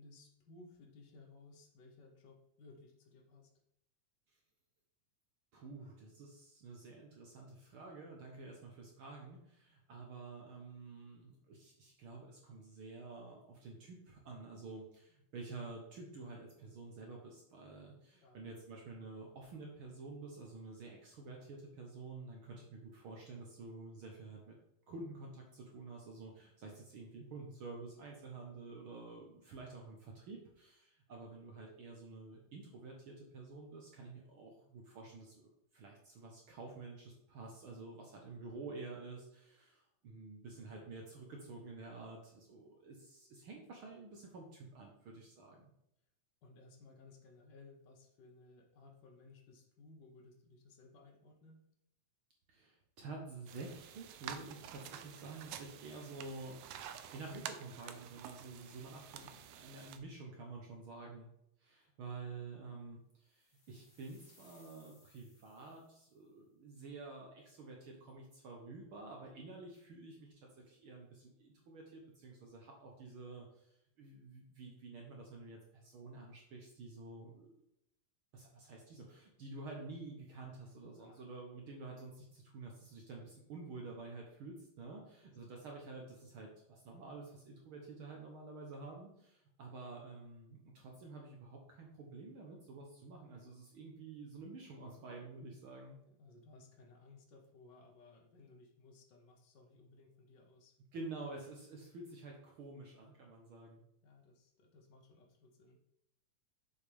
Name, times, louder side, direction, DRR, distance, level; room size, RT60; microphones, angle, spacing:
voice 1, 0.0-3.5 18.2-18.4 38.4-38.6 46.4-51.6 81.0-81.3 85.0-85.4 96.1-100.8 104.0-105.8, left 3 dB, 65° left, 3 dB, 1.1 m, -60 dB
voice 2, 5.5-24.5 24.9-45.7 52.5-56.6 57.1-61.3 61.6-77.5 78.3-96.0 100.9-103.8, right 3 dB, 65° right, 0 dB, 1.4 m, -50 dB
sound 1, 53.5-60.0, right 9 dB, 80° right, 1.5 m, -49 dB
sound 2, 63.2-66.3, left 2 dB, 25° left, 2.6 m, -67 dB
7.4 x 6.8 x 3.5 m, 0.79 s
omnidirectional pair, 3.5 m